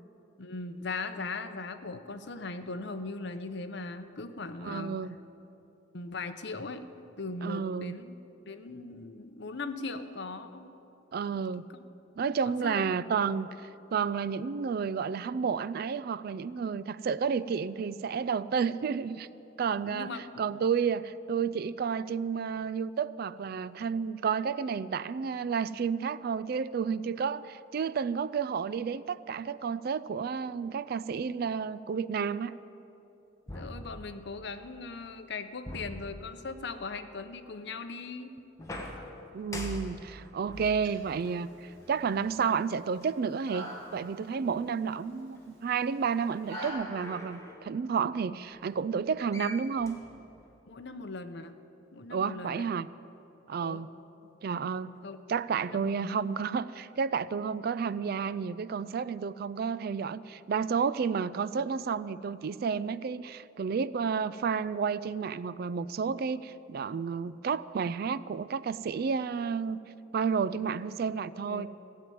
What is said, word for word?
Ừ, giá giá giá của concert Hà Anh Tuấn hầu như là như thế mà cứ khoảng ờ à, vài triệu ấy, từ ờ một đến đến bốn năm triệu có. ờ nói chung Concert. là toàn toàn là những người gọi là hâm mộ anh ấy, hoặc là những người thật sự có điều kiện thì sẽ đầu tư. còn Nhưng à, mà còn tôi à, tôi chỉ coi trên à, YouTube, hoặc là tham coi các cái nền tảng à, livestream khác thôi, chứ tôi chưa có chưa từng có cơ hội đi đến tất cả các concert của các ca sĩ là của Việt Nam á. ôi bọn mình cố gắng uh, cày cuốc tiền rồi concert sau của Hà Anh Tuấn đi cùng nhau đi. Ừm, ok, vậy à, chắc là năm sau anh sẽ tổ chức nữa hề. Vậy vì tôi thấy mỗi năm là ổng hai đến ba năm anh tổ chức một lần, hoặc là thỉnh thoảng thì anh cũng tổ chức hàng năm đúng không? Mỗi năm một lần mà, mỗi năm một Ủa lần vậy đấy. hả? Ờ, Ừ. trời ơi, Không. chắc tại tôi không có chắc tại tôi không có tham gia nhiều cái concert nên tôi không có theo dõi. Đa số khi mà concert nó xong thì tôi chỉ xem mấy cái clip uh, fan quay trên mạng, hoặc là một số cái đoạn uh, cắt bài hát của các ca sĩ uh, viral trên mạng tôi xem lại thôi.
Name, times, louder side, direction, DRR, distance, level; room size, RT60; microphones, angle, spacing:
voice 1, 0.4-5.0 5.9-6.8 7.2-8.2 8.4-10.7 11.7-11.8 12.4-13.0 19.8-20.6 33.5-38.4 50.7-51.6 51.9-52.7 53.6-53.8 55.0-55.2 55.7-56.1 71.5-71.7, left 3 dB, 60° left, 9 dB, 0.8 m, -39 dB
voice 2, 4.6-5.1 7.4-7.9 11.1-11.7 12.2-19.3 19.6-20.1 20.4-32.5 39.3-50.0 52.1-52.9 53.5-53.9 54.4-54.9 55.3-69.8 70.1-71.7, right 6 dB, 50° right, 17 dB, 0.3 m, -31 dB
sound 1, 33.5-34.6 35.6-36.8 38.6-42.2 43.0-43.1 46.3-47.7 49.0-49.1 49.3-50.6, left 1 dB, 15° left, 1.4 m, -44 dB
sound 2, 40.5-46.7, right 1 dB, 75° right, 3.9 m, -47 dB
16.0 x 7.6 x 9.3 m, 2.9 s
head